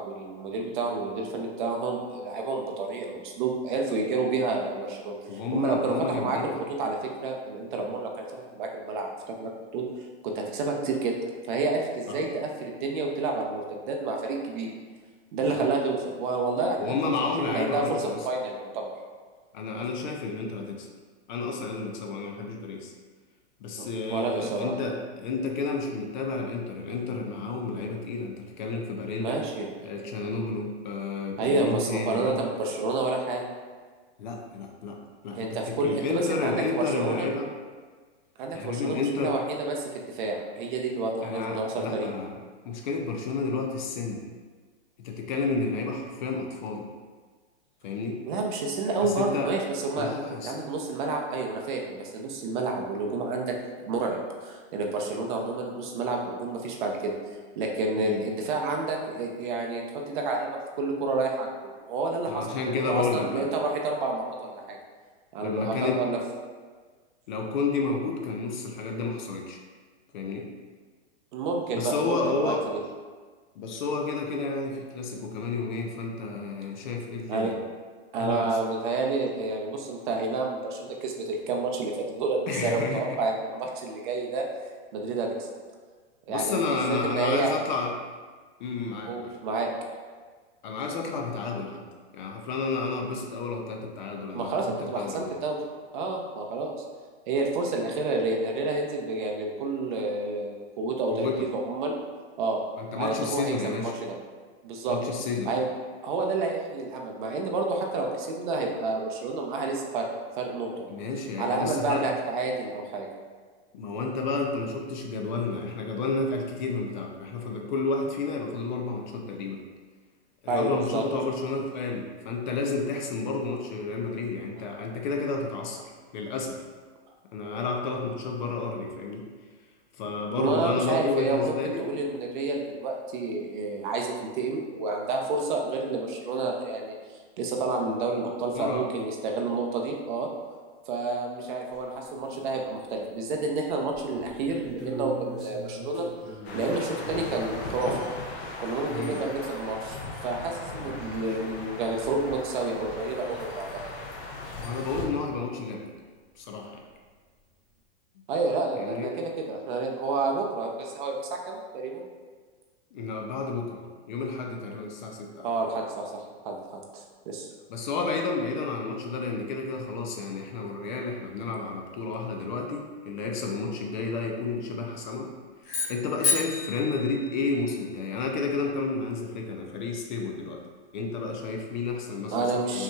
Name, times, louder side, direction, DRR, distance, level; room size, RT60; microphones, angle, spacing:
voice 1, 0.0-6.4 6.8-9.9 10.2-11.2 11.5-14.7 15.3-16.9 17.2-18.9 23.8-24.7 29.2-29.7 31.4-33.4 35.3-37.3 38.4-42.1 48.3-50.1 50.5-53.5 53.8-57.1 57.6-64.8 65.3-66.2 71.3-72.5 77.3-77.5 78.1-84.5 84.9-85.5 86.3-86.6 86.9-87.5 89.1-89.7 94.3-95.6 95.9-96.7 97.3-101.9 102.4-102.6 103.0-104.1 104.6-105.0 105.5-105.7 106.0-110.1 110.4-110.7 111.4-113.1 120.5-121.0 130.4-136.9 137.4-140.3 140.9-146.1 146.5-148.0 148.6-150.0 150.2-153.8 158.3-162.0 165.4-167.5 182.3-182.8, right 3 dB, 45° right, 1 dB, 0.6 m, -29 dB
voice 2, 5.3-6.6 12.1-12.2 15.4-15.6 16.8-18.2 19.5-20.9 21.3-22.9 23.6-29.4 29.8-32.4 34.2-35.0 35.2-37.5 38.5-39.4 41.2-42.4 42.6-44.2 45.0-46.9 47.8-48.2 48.8-49.5 50.0-50.7 58.0-58.3 62.3-63.5 65.4-66.0 67.3-69.6 70.1-70.5 71.7-72.7 73.6-77.6 78.2-78.5 82.5-83.2 86.3-87.9 88.6-89.3 90.6-91.8 92.1-95.3 101.1-101.5 102.8-103.9 104.9-105.5 110.9-112.1 113.7-119.6 120.4-126.6 127.3-129.3 129.9-131.9 138.5-138.8 148.9-149.2 154.6-155.9 156.4-156.8 158.2-158.3 158.7-159.2 162.9-165.8 167.7-175.3 175.9-180.6 180.9-182.8, left 4 dB, 45° left, 2 dB, 0.5 m, -31 dB
sound 1, 141.7-141.8 142.2-143.3 143.7-148.0 150.6-150.7 150.9-151.0 152.0-152.1 152.7-152.8 156.4-156.5 156.6-157.1, right 2 dB, ahead, 0.6 m, -41 dB
Vent a Denia, 146.4-155.1, left 2 dB, 65° left, 1.0 m, -38 dB
sound 2, 175.6-178.0, left 5 dB, 25° left, 1.2 m, -30 dB
5.5 x 2.9 x 2.3 m, 1.5 s
hypercardioid pair, 155°, 34 cm